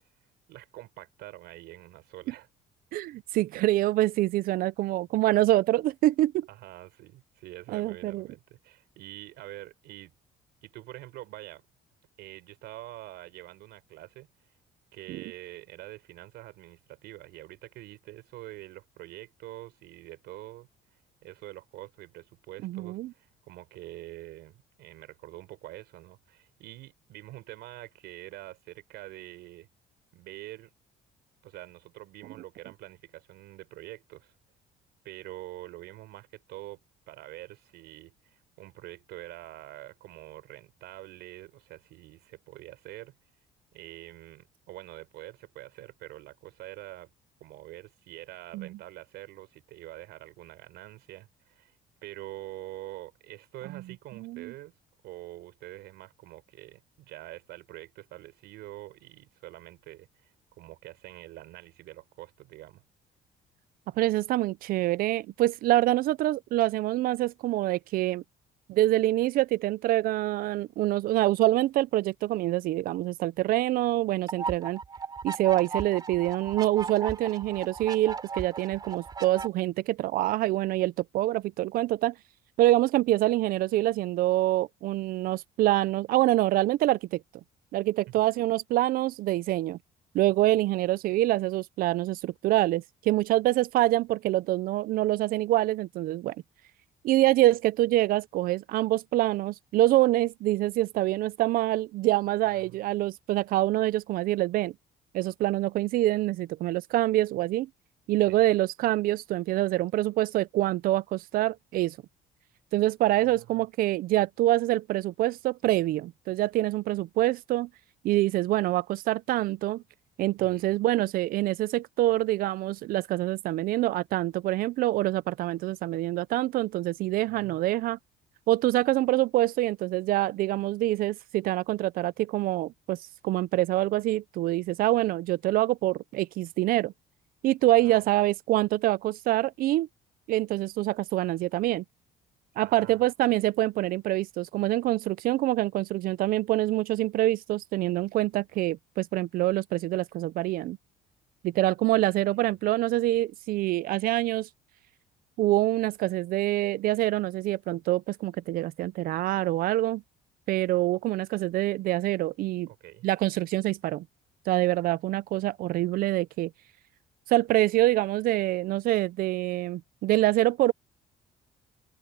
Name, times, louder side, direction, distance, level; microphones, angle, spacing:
voice 1, 0.5-2.5 6.5-10.1 10.6-11.6 12.2-14.3 14.9-20.7 21.2-29.7 30.1-30.7 31.4-34.3 35.0-36.8 37.1-43.2 43.7-47.1 47.4-51.7 52.0-54.8 55.0-62.8 88.1-88.3 89.5-89.6 102.4-102.8 108.2-108.5 113.1-113.6 120.4-120.7 127.3-127.6 137.7-138.0 142.6-143.1 152.5-152.6 160.8-160.9 162.7-163.1, right 17 dB, 85° right, 6.4 m, -45 dB
voice 2, 2.9-6.5 7.7-8.3 15.1-15.2 22.6-23.1 48.5-48.8 53.7-53.8 54.2-54.5 64.0-68.2 68.7-74.8 75.2-82.1 82.6-87.2 87.7-89.8 90.1-96.4 97.0-104.7 105.1-107.7 108.1-112.0 112.7-117.7 118.0-119.8 120.2-128.0 128.5-133.0 133.2-136.9 137.4-139.9 140.3-141.8 142.6-150.8 151.4-154.5 155.4-160.0 160.5-162.7 163.0-164.1 164.5-166.5 167.3-170.7, right 16 dB, 60° right, 0.5 m, -25 dB
sound 1, 74.3-79.5, right 5 dB, 25° right, 3.9 m, -37 dB
cardioid pair, 160°, 17 cm